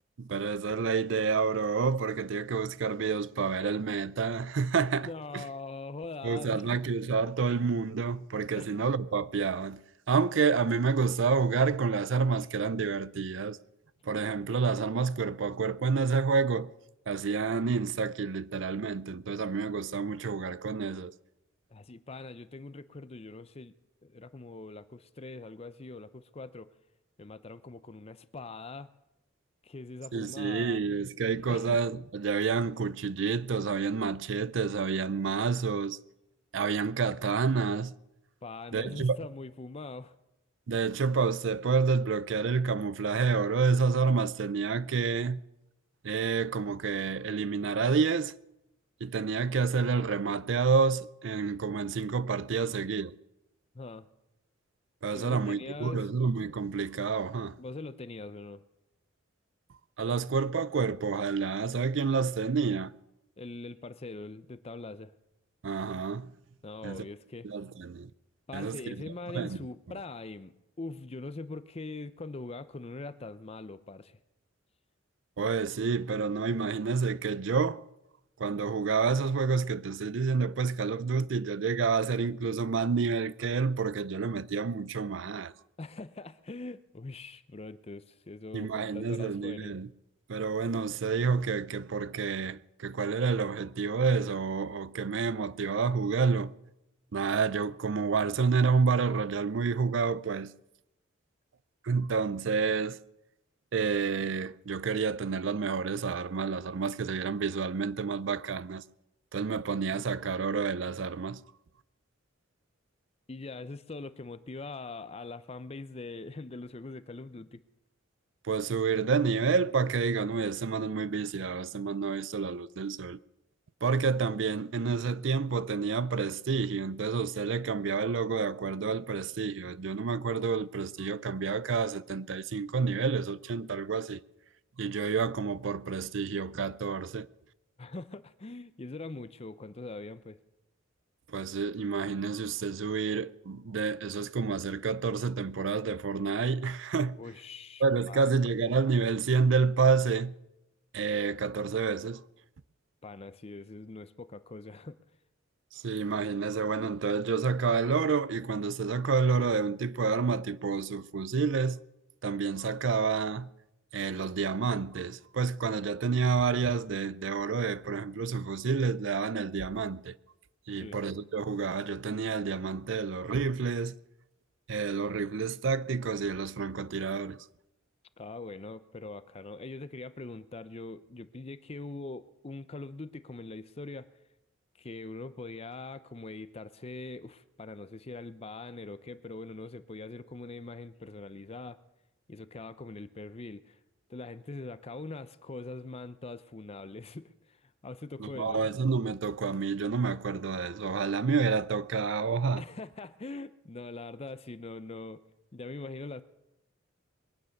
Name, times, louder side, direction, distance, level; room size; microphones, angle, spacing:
voice 1, 0.2-5.5 6.2-13.6 14.0-16.7 17.1-21.1 30.1-36.0 36.5-37.9 38.7-39.2 40.7-45.4 46.0-48.3 49.0-53.1 55.0-57.6 60.0-62.9 65.6-66.3 66.8-67.1 67.4-68.1 68.5-69.6 75.4-77.8 78.4-85.5 88.5-89.9 90.3-96.5 97.1-100.5 101.8-103.0 103.7-108.8 109.3-111.4 118.4-123.2 123.8-134.2 134.8-137.3 141.3-147.2 147.8-150.3 150.9-152.2 155.7-161.8 162.2-163.5 163.9-170.2 170.7-173.9 174.7-177.4 198.2-202.6, right 5 dB, 65° right, 0.5 m, -29 dB
voice 2, 5.1-6.6 8.6-8.7 21.7-23.7 24.0-26.7 27.2-28.9 29.6-30.8 31.4-31.8 38.4-40.2 52.7-52.8 53.7-54.1 55.1-56.3 57.6-58.6 63.4-65.1 66.6-67.5 68.5-74.2 85.8-89.8 113.3-117.6 137.8-140.4 147.2-148.3 153.0-155.0 170.7-171.0 178.2-184.1 184.8-191.8 192.3-193.8 194.1-198.6 202.6-205.2 205.5-206.2, left 3 dB, 30° left, 0.6 m, -42 dB
22.0 x 9.5 x 6.5 m
head